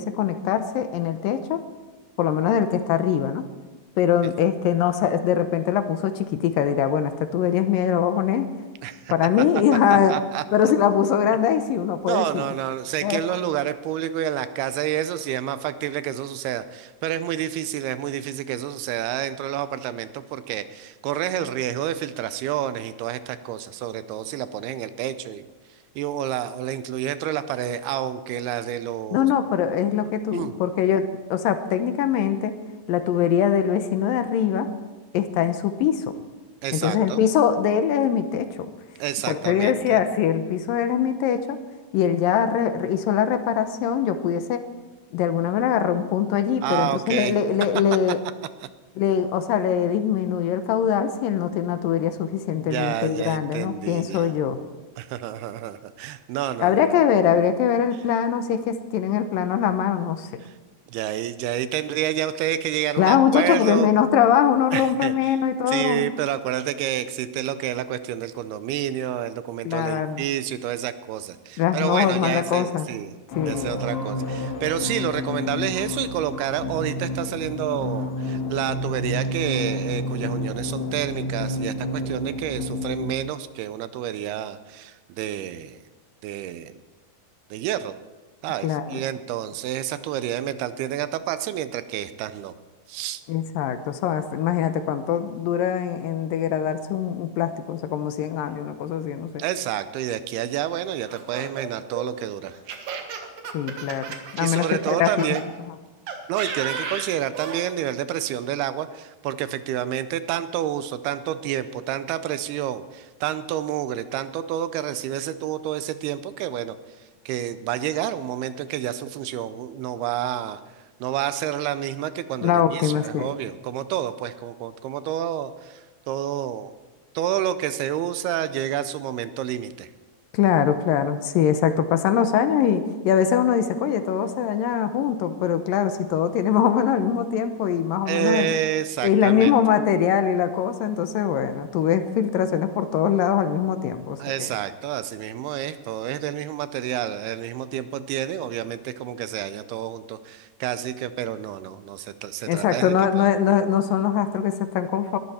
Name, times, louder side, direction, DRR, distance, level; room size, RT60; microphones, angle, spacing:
voice 1, 0.0-1.6 2.2-3.5 4.0-8.5 9.1-10.2 10.5-12.5 13.0-13.2 29.1-32.5 32.9-34.7 35.1-36.1 36.7-38.5 39.3-41.6 41.9-44.6 45.1-48.2 49.0-54.6 56.6-60.3 63.0-66.1 69.7-70.2 71.6-72.9 73.4-73.7 88.6-89.0 93.3-99.4 103.5-104.1 104.3-105.4 122.4-123.3 130.3-138.5 139.0-144.5 152.5-155.2, left 9 dB, 75° left, 10 dB, 2.3 m, -22 dB
voice 2, 8.8-9.5 9.9-10.4 12.1-25.5 26.0-29.3 30.3-30.6 36.6-37.2 39.0-40.0 46.6-47.3 52.6-54.3 55.0-56.8 60.4-60.5 60.9-63.9 64.7-65.4 65.7-73.2 73.5-85.8 86.2-86.7 87.5-87.9 88.4-92.5 92.9-93.2 99.4-102.5 104.4-105.4 106.3-116.8 117.3-120.6 121.0-126.7 127.1-129.9 138.1-139.6 144.2-153.3, right 11 dB, 80° right, 13 dB, 2.6 m, -29 dB
sound 1, 73.3-83.1, left 1 dB, 55° left, 2.4 m, -29 dB
Laughter, 101.1-105.4 106.1-107.6, right 6 dB, 65° right, 3.0 m, -33 dB
21.0 x 13.0 x 4.3 m, 1.2 s
omnidirectional pair, 4.5 m